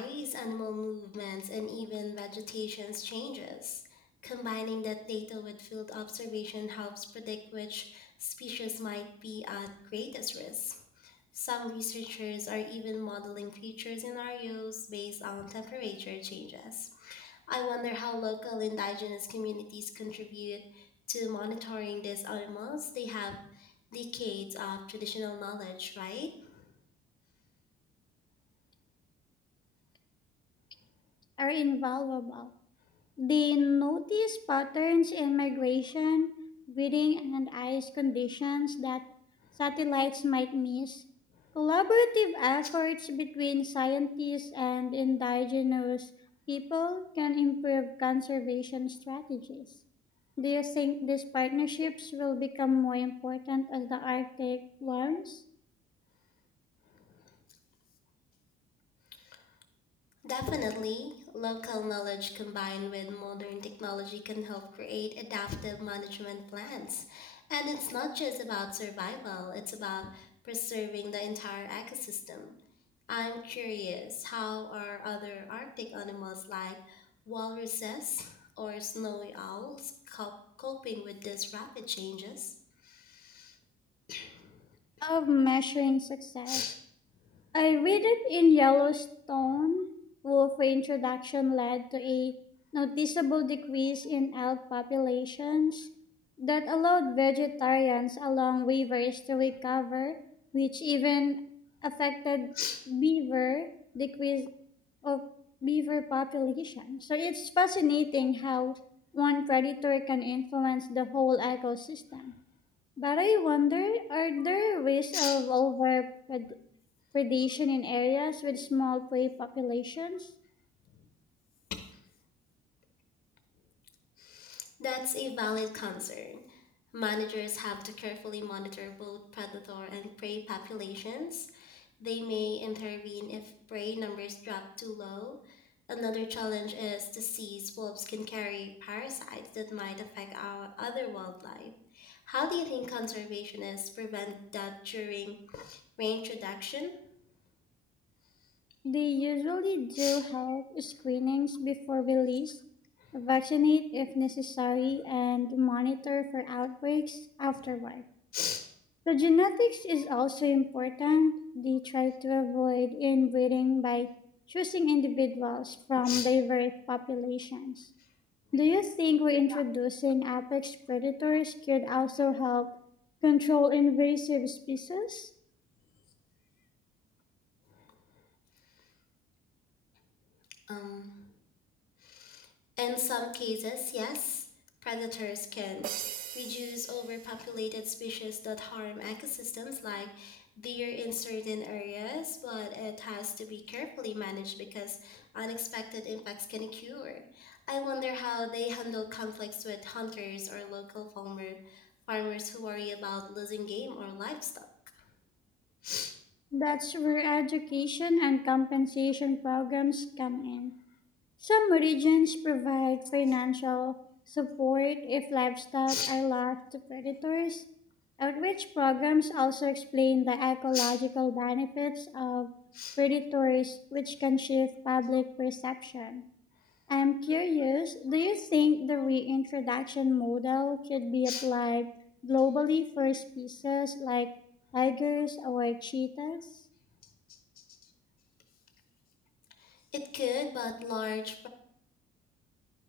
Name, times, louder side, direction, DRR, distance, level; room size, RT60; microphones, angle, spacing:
voice 1, 0.0-26.7 39.5-39.6 41.4-41.5 56.9-57.4 59.1-59.4 60.2-72.5 73.1-80.3 80.6-82.5 82.8-83.6 84.1-84.7 86.5-86.8 102.6-102.8 112.3-112.4 115.1-115.4 121.7-122.0 124.2-126.6 126.9-146.9 149.9-150.2 153.0-153.2 154.8-155.0 158.3-158.7 166.0-166.3 177.7-177.9 180.7-181.3 182.0-182.5 182.8-184.5 184.8-204.7 205.8-206.1 210.4-210.5 215.9-216.1 220.7-221.0 222.7-223.0 231.2-231.5 237.3-237.9 239.6-241.5, left 7 dB, 60° left, 8 dB, 0.9 m, -38 dB
voice 2, 31.4-32.5 33.2-36.3 36.7-39.0 39.6-41.0 41.5-46.1 46.5-49.6 50.4-55.4 85.0-86.6 87.5-89.9 90.2-92.3 92.7-95.9 96.4-100.2 100.5-101.4 101.8-102.5 102.9-103.7 103.9-104.5 105.0-105.2 105.6-108.7 109.1-112.3 113.0-116.5 117.1-120.3 148.8-152.6 153.1-158.0 159.1-164.1 164.5-167.9 168.5-172.7 173.2-175.3 206.5-210.7 211.4-213.9 214.3-217.6 218.2-222.5 223.0-226.2 226.9-231.9 232.2-234.3 234.7-236.4, left 6 dB, 25° left, 11 dB, 0.6 m, -29 dB
sound 1, 185.8-187.9, right 11 dB, 55° right, 0.4 m, -41 dB
10.0 x 5.1 x 4.2 m, 0.68 s
cardioid pair, 110°, 17 cm